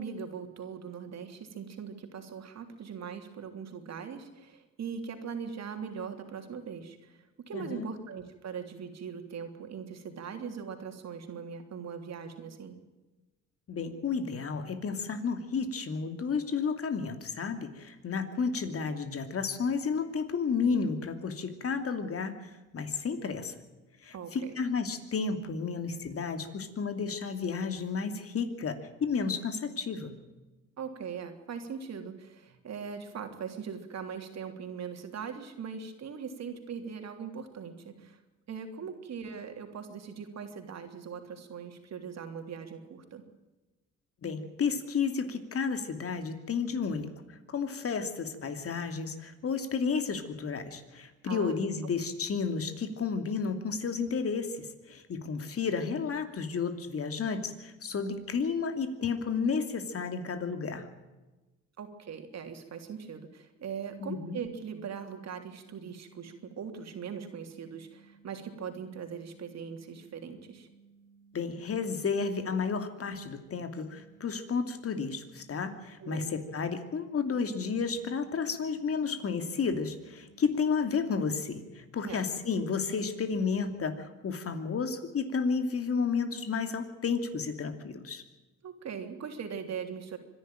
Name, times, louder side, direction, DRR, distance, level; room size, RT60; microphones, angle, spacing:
voice 1, 0.0-12.8 24.1-24.5 30.8-38.2 38.5-43.2 51.2-51.6 61.8-70.7 76.0-76.2 82.0-82.2 88.6-90.2, right 6 dB, 60° right, 6 dB, 3.2 m, -40 dB
voice 2, 7.5-7.9 13.7-22.4 22.7-23.5 24.0-30.1 44.2-47.1 47.5-60.9 64.0-64.4 71.3-88.2, left 5 dB, 50° left, 8 dB, 2.8 m, -32 dB
sound 1, 65.4-81.6, right 5 dB, 80° left, 3.3 m, -60 dB
25.0 x 11.5 x 9.1 m, 1.1 s
cardioid pair, 90°, 30 cm